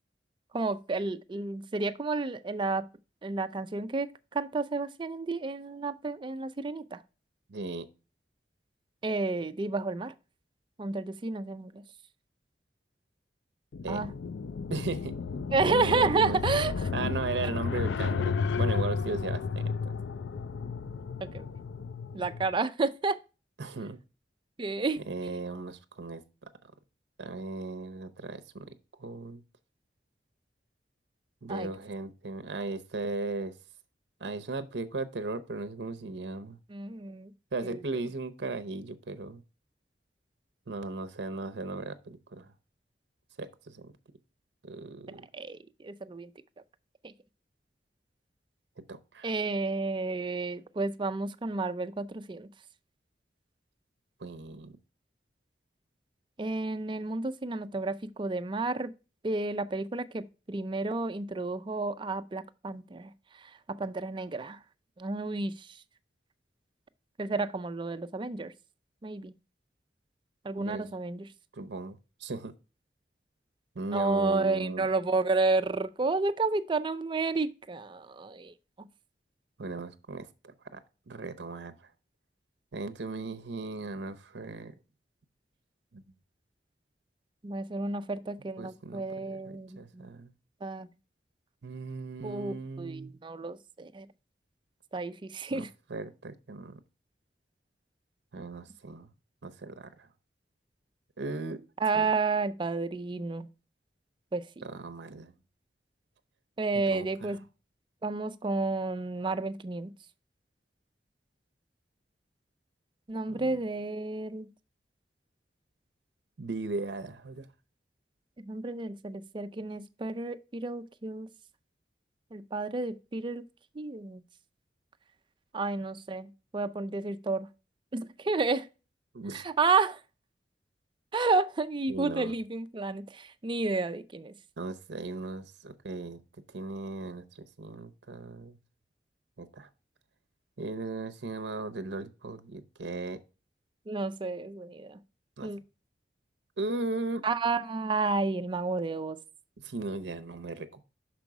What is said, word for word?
Como el, el- sería como el- la, la canción que canta Sebastián en, Di- en la, pe- en La Sirenita. Sí. Eh, di Bajo el mar. Under the Sea, no sé en inglés. Eh. Ah. Ah, no, era el nombre del cangrejo. Bueno, igual sí, Sebastián, entonces. Ok, la cara. Ok. Eh, vamos con esta. A ver, otra vez muy cool. Ay, Veo ¿qué es esto? gente. Ah, esta es. Ah, es una película de terror, pero no sé cómo se llama. Mm, O sea, sé que le ok. hice un carajillo, pero no, no sé, no sé el nombre de la película. Sexto sentido. Uh, Ay, eso lo vi en TikTok. Te toca. Eh, pues vamos con Marvel cuatrocientos. Uy, En el mundo cinematográfico de Marvel, la película que primero introdujo a Black Panther, a Pantera Negra. Uy, ¿qué será como lo de los Avengers? Maybe. ¿Alguna de los es, Avengers? supongo. Sí. Ay, no No. lo puedo creer. ¿Cómo de Capitán América? Ay, no. Bueno, vamos con esta para retomar. Into me, I'm afraid. Va a ser una oferta que él no Pues no puede puede rechazar. dar. Uy, Mm, no lo sé. Está difícil. oferta que no. Ay, no sé. No sé la verdad. Eh, sí, Ah, el padrino. Pues sí. todo mal. Ni Eh, de ahí, pues modo. vamos con Marvel quinientos. Nombre Mm, del, Ni idea, la verdad. el nombre del celestial, ¿quién es Peter Kills? El padre de Peter Kills. Ay, no sé. Voy a poner decir Thor. ¿Qué ve? Ah, y Y Who the no. Living Planet. Ni idea de quién es. Vamos, hay unos. Ok, te tiene unos trescientos. Ahí está. El llamado The Lollipop U K. No sé, es una idea. No sé. Mm. Mm, Ay, el mago de Oz. Si no, ya no me recuerdo.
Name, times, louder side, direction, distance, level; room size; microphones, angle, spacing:
voice 1, 0.5-2.8 3.2-7.0 9.0-10.1 10.8-11.8 13.9-14.1 15.5-16.7 21.2-21.5 22.1-23.2 24.6-25.0 31.5-31.7 36.7-37.3 45.3-45.6 45.8-46.3 47.0-47.1 49.2-52.5 56.4-58.9 59.2-63.1 63.8-64.6 65.0-65.7 67.2-68.5 69.0-69.3 70.4-71.2 73.9-78.9 87.4-90.1 90.6-90.9 92.2-94.1 94.9-95.7 101.8-103.5 104.3-104.5 106.6-107.4 108.0-109.9 113.1-114.5 118.5-121.3 122.3-123.4 123.8-124.2 125.5-127.5 127.9-128.7 129.3-130.0 131.1-134.3 143.9-145.0 145.4-145.6 147.2-149.2, right 3 dB, 25° right, 0.4 m, -31 dB
voice 2, 7.5-7.9 13.8-14.0 14.7-15.1 15.6-16.4 16.9-19.9 23.6-24.0 25.1-26.7 27.2-29.4 31.4-33.5 34.2-36.6 37.5-39.4 40.7-42.5 43.4-43.9 44.6-45.3 48.9-49.3 54.2-54.8 70.6-70.9 71.5-72.5 73.8-74.9 79.6-80.8 81.1-81.9 82.7-84.8 85.9-86.0 88.6-90.3 91.6-93.2 95.5-96.8 98.3-99.1 99.4-100.1 101.2-101.6 101.9-102.1 104.6-105.3 106.7-107.4 113.3-113.6 116.4-117.5 129.1-129.5 131.9-132.3 134.6-136.2 136.5-138.6 139.4-139.7 140.6-143.2 145.4-145.5 146.6-147.2 149.6-150.8, right 3 dB, 70° right, 0.7 m, -37 dB
sound 1, 13.7-22.5, left 5 dB, 90° left, 0.4 m, -32 dB
6.1 x 5.1 x 4.7 m
head